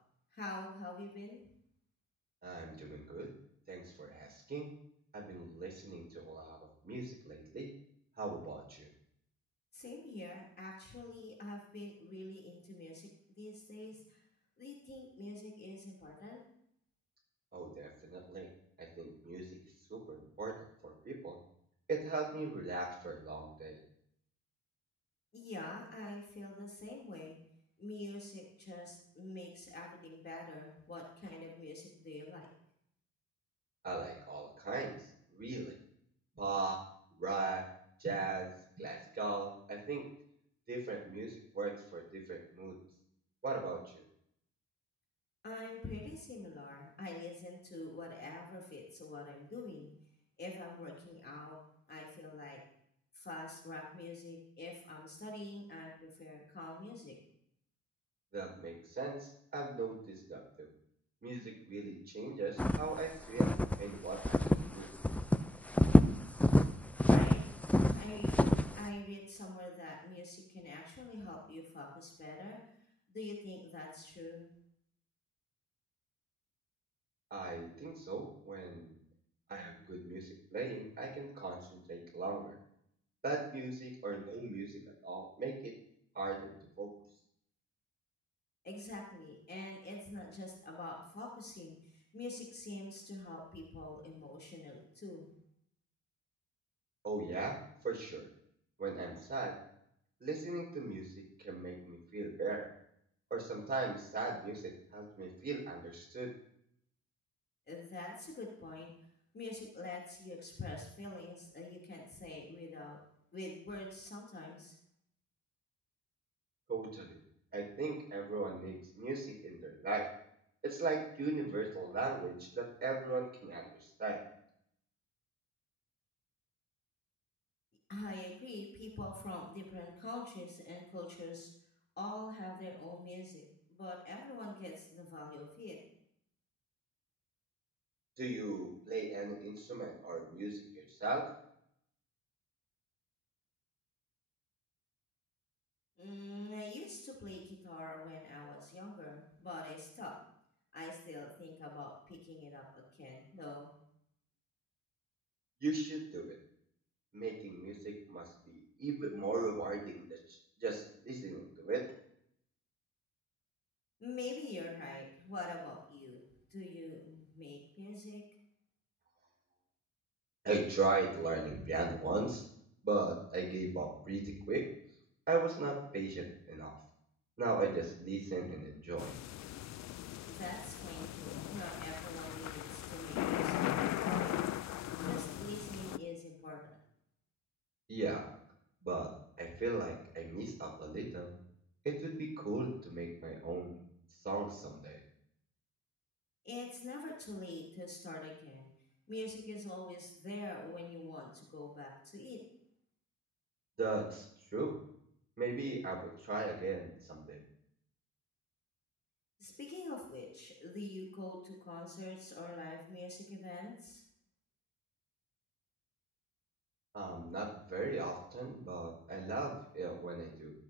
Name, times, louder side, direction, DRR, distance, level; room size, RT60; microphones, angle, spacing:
voice 1, 0.3-1.5 9.7-13.1 13.4-14.2 14.6-16.4 25.3-27.4 27.8-32.5 45.4-49.9 50.4-51.6 51.9-52.6 53.1-57.2 67.0-67.4 67.9-68.3 68.8-72.6 73.1-74.5 88.6-95.3 107.7-108.9 109.3-113.0 113.3-114.7 127.9-131.5 132.0-135.8 146.0-150.1 150.7-153.7 164.0-166.2 166.5-168.2 180.3-184.5 185.0-186.8 196.4-198.7 199.1-202.4 209.4-214.0, left 2 dB, 35° left, -2 dB, 3.0 m, -46 dB
voice 2, 2.4-3.3 3.7-4.7 5.1-6.6 6.8-7.7 8.2-8.9 17.5-18.5 18.8-19.6 19.9-20.5 20.8-21.4 21.9-23.8 33.8-35.7 36.3-36.8 37.1-37.6 38.0-40.0 40.7-42.8 43.4-44.0 58.3-60.7 61.2-63.5 63.8-64.9 77.3-78.9 79.5-82.5 83.2-85.7 86.1-86.9 97.0-97.6 97.8-98.3 98.8-99.5 100.2-101.1 101.4-102.7 103.3-106.3 116.7-117.2 117.5-120.0 120.6-124.2 138.2-141.2 155.6-156.4 157.1-161.8 170.4-172.4 172.8-174.2 174.5-174.6 175.3-176.7 177.4-179.1 187.9-188.3 188.8-189.1 189.4-191.3 191.8-193.8 194.1-195.0 203.8-204.2 204.5-204.7 205.4-207.4 216.9-220.5, right 3 dB, 30° right, -1 dB, 4.9 m, -38 dB
sound 1, 62.6-63.0 63.4-63.8 64.3-64.7 65.0-65.4 65.7-66.7 67.0-68.8, left 1 dB, 5° left, 0.4 m, -26 dB
sound 2, 179.0-186.0, left 14 dB, 65° left, 0.4 m, -38 dB
16.0 x 8.6 x 2.8 m, 0.69 s
cardioid pair, 90°, 30 cm